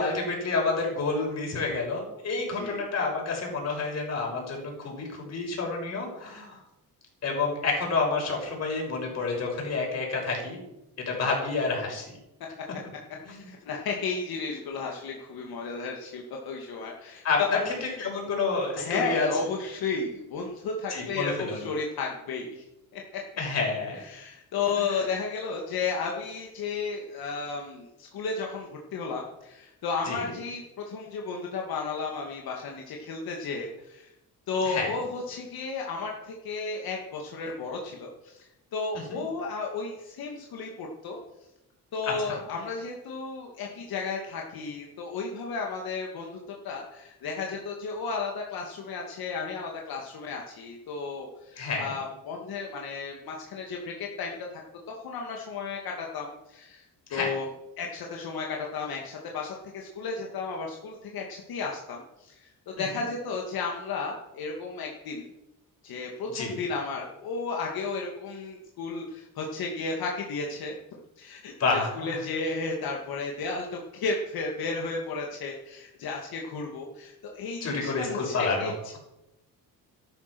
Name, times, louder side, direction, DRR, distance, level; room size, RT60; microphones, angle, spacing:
voice 1, 0.0-6.6 7.2-10.6 11.1-12.0 13.2-13.5 17.2-19.3 20.9-21.6 23.4-24.0 24.9-25.0 30.1-30.3 34.6-35.0 39.1-39.2 42.1-42.4 51.6-51.9 57.1-57.3 62.8-63.0 66.3-66.6 71.6-72.2 77.6-78.7, left 4 dB, 45° left, 0 dB, 6.1 m, -29 dB
voice 2, 13.3-17.9 18.8-22.6 22.9-23.2 24.0-34.1 34.5-38.5 38.7-41.2 41.9-46.4 46.6-54.4 54.9-56.8 57.1-57.5 57.8-65.3 65.8-70.7 71.2-79.0, left 4 dB, 75° left, 0 dB, 2.3 m, -33 dB
14.0 x 12.5 x 6.2 m, 0.91 s
cardioid pair, 175°, 36 cm